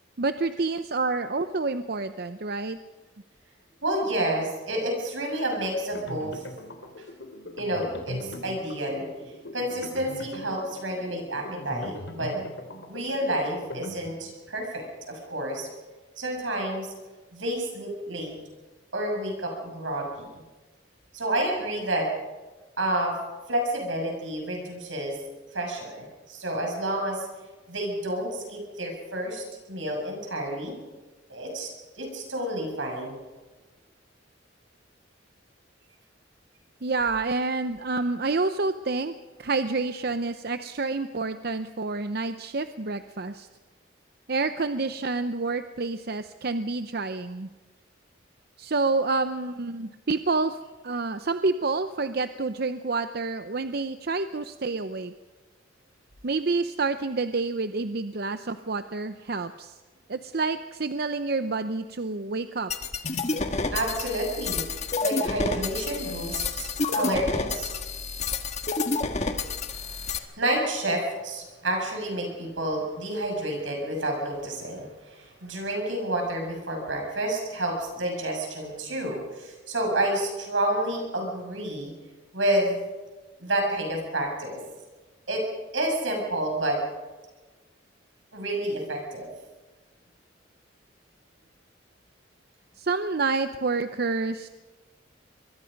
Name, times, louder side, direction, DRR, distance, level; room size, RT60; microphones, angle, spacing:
voice 1, 0.2-2.8 36.8-39.1 39.4-43.5 44.3-47.5 48.6-50.6 50.8-55.1 56.2-59.8 60.1-62.7 92.8-94.5, right 3 dB, 55° right, 10 dB, 0.7 m, -28 dB
voice 2, 3.8-6.4 7.6-9.1 9.5-12.3 12.9-15.7 16.2-16.9 17.3-18.3 18.9-20.3 21.1-22.1 22.8-23.2 23.5-25.2 25.5-27.2 27.7-30.8 31.3-31.7 31.9-33.2 63.7-64.6 65.0-67.7 70.0-81.9 82.3-82.8 83.4-84.6 85.3-85.4 85.7-86.8 88.3-89.3, right 1 dB, 85° right, 1 dB, 6.8 m, -29 dB
sound 1, 5.9-14.5, left 1 dB, 75° left, 3.1 m, -41 dB
sound 2, 62.7-70.2, left 3 dB, 35° left, 1.5 m, -29 dB
25.0 x 22.5 x 5.3 m, 1.2 s
head